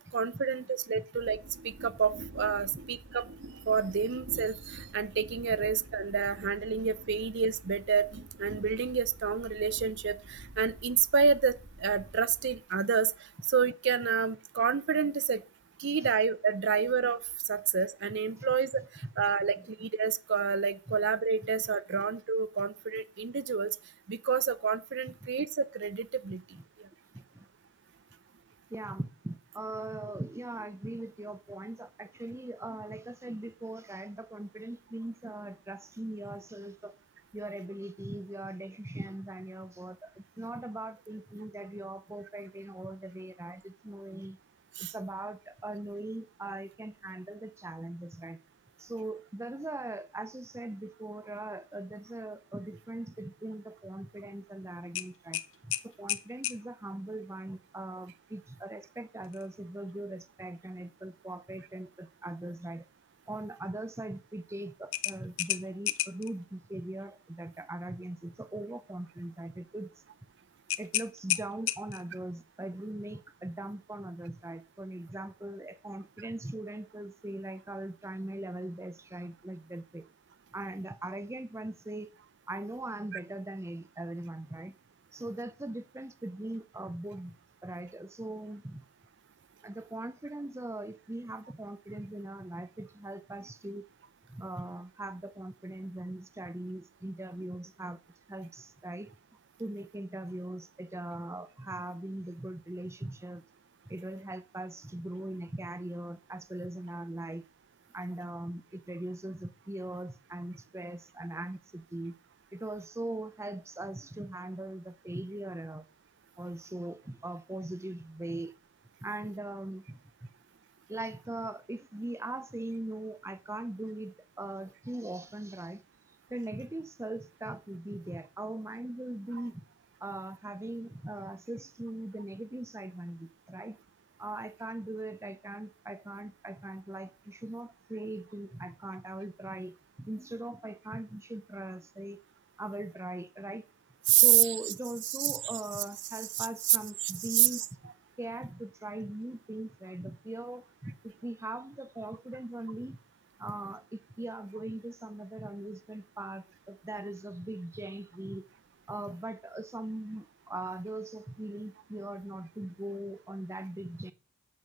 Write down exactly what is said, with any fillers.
confidence is led to like speak up of uh, speak up for themselves and taking a risk and uh, handling a failures better and building a strong relationship and inspire the uh, trust in others. So it can um, confident is a key dive, a driver of success, and employees uh, like leaders co- like collaborators are drawn to confident individuals because a confidence creates a credibility. Yeah. Yeah, uh, yeah, I agree with your points. Actually, uh, like I said before, right, the confidence means uh, trusting yourself, your abilities, your decisions, and your worth. It's not about thinking that you're perfect in all the way, right? It's knowing, it's about uh, knowing uh, you can handle the challenges, right? So there is a, as you said before, uh, uh, there's a, a difference between the confidence and the arrogance, right? So confidence is a humble one, uh, which respect others. It will give respect and it will cooperate and with others, right? On other side, we take uh, the very rude behavior that the arrogance is. So overconfidence, right? It looks it looks down on others. It will make a dump on others, right? For an example, a confident student will say like, "I will try my level best," right? Like that way. And the arrogant ones say, "I know I'm better than e- everyone," right? So that's the difference between uh, both, right? So and the confidence, uh, if we have the confidence in our life, it help us to uh, have the confidence in studies, interviews. Have it helps, right, to make interviews. It uh, having the good relationships. It will help us to grow in a career as well as in our life, and um, it reduces the fears and stress and anxiety. It also helps us to handle the failure uh, also a positive way. And um, like uh, if we are saying no, I can't do it uh, too often, right? The negative self-talk will be there. Our mind will be uh, having uh, access to the negative side only, right? uh, I can't do it, i can't i can't i can't like you should not say to I can't, I will try. Instead of I can't, you should try, say I will try, right? So it also uh, help us from being scared to try new things, right? The fear, if we have the confidence only, uh, if we are going to some other amusement park, if there is a big giant wheel, uh, but uh, some uh, others are feeling fear not to go on that big giant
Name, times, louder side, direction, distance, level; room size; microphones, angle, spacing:
voice 1, 0.1-1.4 1.6-3.2 3.7-8.1 8.4-13.1 13.5-15.4 15.8-17.2 17.5-18.8 19.2-23.7 24.1-26.4 44.8-44.9 144.1-144.5 145.2-145.3 146.4-146.8 147.3-147.5, right 7 dB, 55° right, 0.6 m, -28 dB
sound 1, 1.1-12.6, right 1 dB, 80° right, 1.7 m, -48 dB
voice 2, 27.1-27.5 28.7-36.9 37.3-44.4 44.8-48.4 48.8-62.9 63.3-69.9 70.8-80.0 80.5-82.1 82.5-84.7 85.1-87.4 87.6-88.8 89.6-93.8 94.3-98.0 98.3-99.1 99.6-103.4 103.9-107.4 107.9-112.1 112.5-115.9 116.4-118.5 119.0-120.3 120.9-125.8 126.3-129.6 130.0-133.8 134.2-142.2 142.6-143.6 144.1-147.6 148.2-153.0 153.4-158.4 158.9-164.1, right 1 dB, 15° right, 0.5 m, -40 dB
sound 2, 54.9-56.6 59.2-59.5 59.9-60.0 64.9-66.3 70.7-72.1, left 13 dB, 65° left, 0.6 m, -33 dB
9.5 x 7.1 x 6.2 m
head